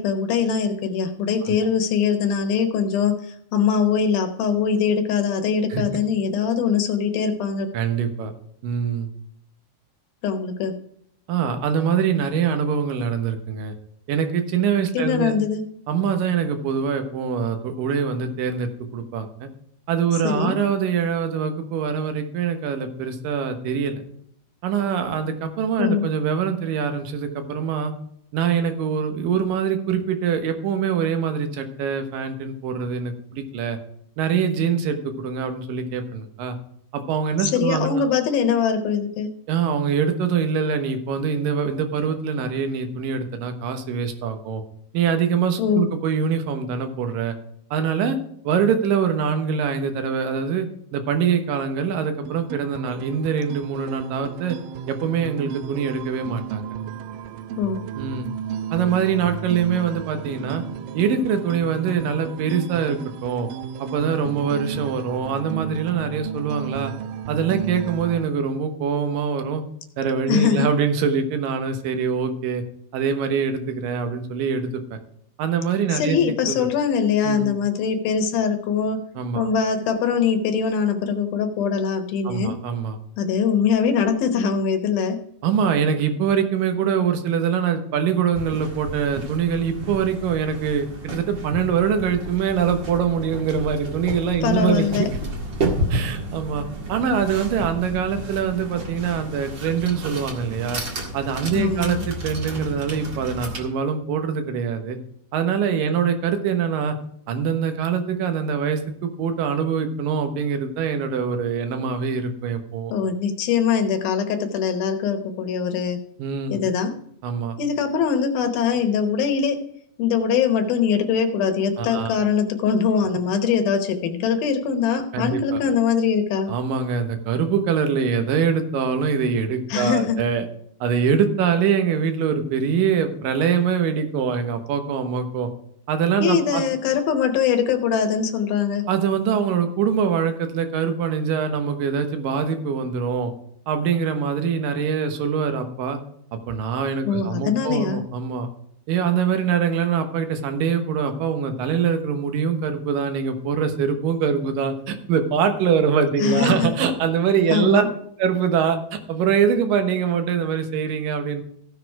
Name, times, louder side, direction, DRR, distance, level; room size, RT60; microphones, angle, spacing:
voice 1, 0.0-7.7 10.2-10.7 14.9-15.6 20.2-20.6 25.8-26.1 37.4-39.3 45.6-45.9 57.6-57.8 70.3-70.7 75.9-79.0 79.3-82.6 83.2-85.2 94.4-95.1 101.5-102.0 112.9-116.0 116.5-117.0 117.6-119.6 120.0-126.5 129.7-130.2 136.2-138.9 147.0-148.0 156.2-156.7 157.5-157.9, left 6 dB, 75° left, 6 dB, 2.8 m, -22 dB
voice 2, 7.7-8.3 8.6-9.1 11.3-13.8 14.1-15.3 15.9-19.5 19.9-24.0 24.6-27.9 28.3-33.8 34.2-36.6 36.9-38.0 39.5-44.6 44.9-47.3 47.7-48.2 48.4-50.7 50.9-54.6 54.9-56.6 58.0-58.3 58.7-60.6 60.9-63.5 63.8-66.9 67.3-69.6 70.0-72.6 72.9-75.0 75.4-76.2 76.5-76.7 77.2-77.5 79.2-79.5 82.2-83.0 85.4-95.1 95.9-100.8 101.1-105.0 105.3-107.0 107.3-112.9 116.2-116.6 117.2-117.6 121.8-122.1 125.1-125.6 126.5-130.5 130.8-135.5 135.9-136.6 138.9-143.3 143.7-146.0 146.5-148.5 148.9-157.8 158.2-161.4, right 7 dB, 70° right, 7 dB, 2.6 m, -23 dB
sound 1, 52.2-68.3, right 8 dB, 85° right, 1.9 m, -33 dB
Haus betreten, 88.3-103.6, right 1 dB, 45° right, 1.5 m, -31 dB
16.0 x 5.8 x 4.7 m, 0.70 s
omnidirectional pair, 4.6 m